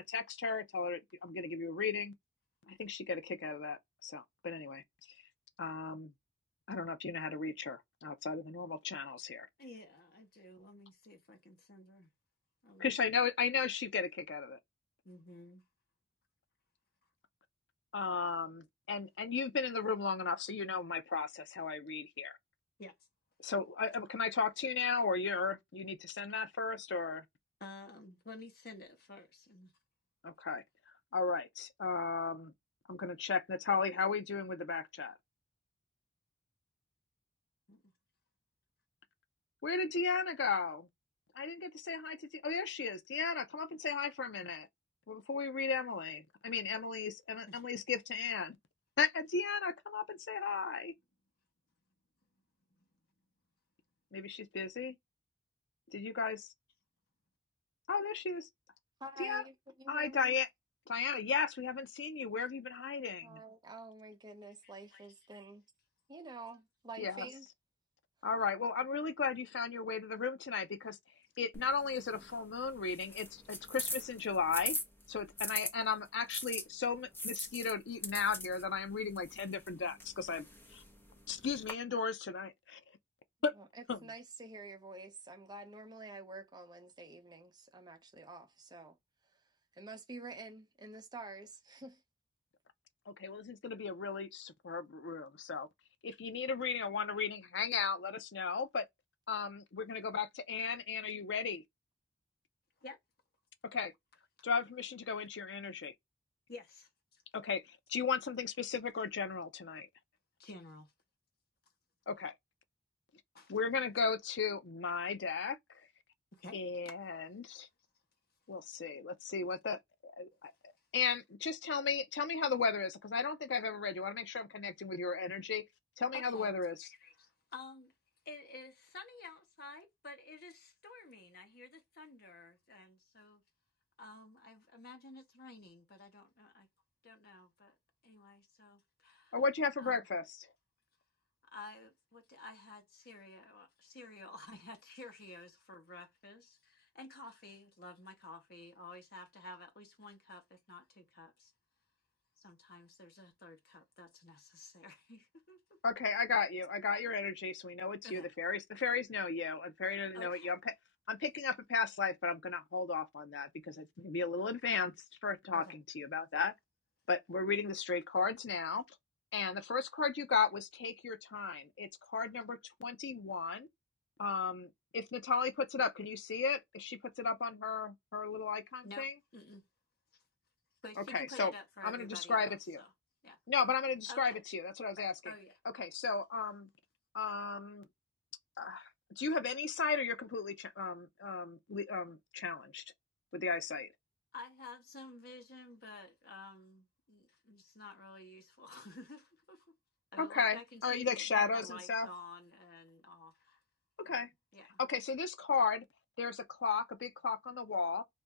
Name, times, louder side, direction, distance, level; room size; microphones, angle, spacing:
voice 1, 0.0-2.1 2.7-4.8 5.6-6.1 6.7-9.5 12.8-14.6 17.9-22.4 23.4-27.2 30.2-30.6 31.1-32.5 32.9-35.1 39.6-40.9 41.3-44.7 45.1-48.6 49.0-50.9 54.1-55.0 55.9-56.5 57.9-58.4 59.2-59.4 59.9-60.5 60.9-63.4 67.0-67.2 68.2-71.0 71.4-74.8 75.1-80.5 80.7-80.8 81.3-82.8 83.4-83.5 83.9-84.0 93.1-95.7 96.0-98.9 99.3-101.6 103.7-103.9 104.4-105.9 107.3-109.9 112.1-112.3 113.5-115.6 116.5-117.7 118.5-120.5 120.9-125.6 126.0-126.9 139.3-140.4 155.8-160.6 161.1-164.9 165.2-166.5 167.1-168.8 169.3-173.7 174.2-179.1 181.1-181.5 181.8-182.8 183.5-185.3 185.8-186.7 187.1-187.9 188.6-188.9 189.2-192.8 193.3-193.9 200.2-202.1 204.1-204.3 204.8-205.8 206.2-208.0, left 5 dB, 85° left, 0.6 m, -35 dB
voice 2, 9.6-12.1 12.6-12.9 15.0-15.6 22.8-22.9 27.6-29.7 37.7-37.8 47.5-47.6 64.6-65.1 102.8-103.0 106.5-107.2 110.4-110.9 113.3-113.5 116.3-116.6 120.3-120.4 126.1-126.5 127.0-127.9 128.2-133.4 134.0-136.7 137.0-137.7 138.0-139.4 139.8-140.0 141.5-151.5 152.4-155.8 158.0-158.3 160.1-160.5 165.5-165.7 178.8-179.6 180.8-182.9 183.2-183.4 184.1-184.4 185.0-185.5 194.3-199.7 200.1-203.6 204.0-204.3 204.5-204.8, left 3 dB, 60° left, 1.1 m, -52 dB
voice 3, 59.0-60.4 63.2-65.6 66.1-67.5 83.6-89.0 89.8-92.0, right 2 dB, 25° right, 0.7 m, -49 dB
sound 1, 71.5-75.7 76.3-81.7, left 1 dB, 15° left, 0.8 m, -42 dB
2.7 x 2.6 x 3.4 m
head